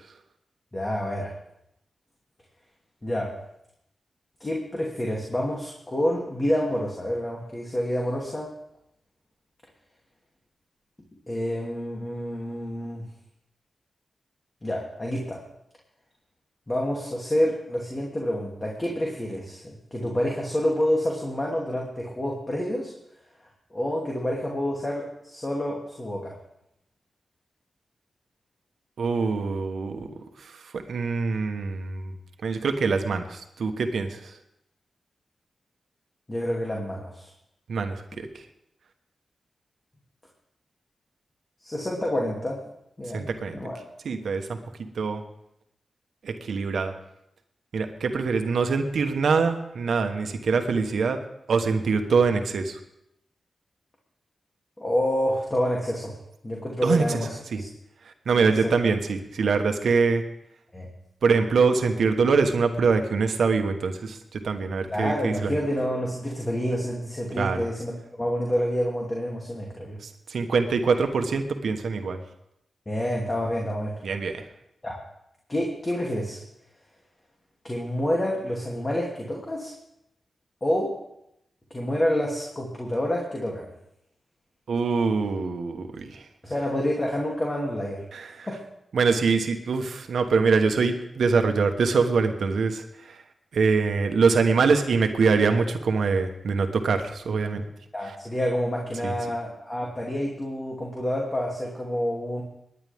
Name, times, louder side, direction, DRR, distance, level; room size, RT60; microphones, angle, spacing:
voice 1, 0.7-1.3 3.0-3.3 4.4-8.5 11.3-13.0 14.6-15.4 16.7-22.9 23.7-26.3 36.3-37.3 41.6-42.6 43.0-43.8 54.8-56.1 56.4-57.7 58.4-58.8 60.7-60.9 64.9-67.9 68.2-70.0 72.9-73.9 74.8-75.0 75.5-76.4 77.6-79.7 80.6-81.0 81.7-83.7 86.4-88.0 88.4-88.6 97.9-102.4, equal, 30° left, -2 dB, 2.8 m, -28 dB
voice 2, 29.0-30.1 30.4-30.5 30.9-32.1 32.4-34.3 37.7-38.3 43.1-43.6 44.0-44.6 44.9-45.2 46.2-46.9 47.7-51.2 51.5-52.8 56.8-57.2 57.5-57.6 58.3-60.2 61.2-65.5 67.4-67.6 70.0-72.2 74.0-74.4 84.7-86.2 88.1-88.5 88.9-93.2 93.5-97.6 99.0-99.1, right 4 dB, 80° right, 6 dB, 1.2 m, -24 dB
21.0 x 9.9 x 3.6 m, 0.80 s
cardioid pair, 50°, 0 cm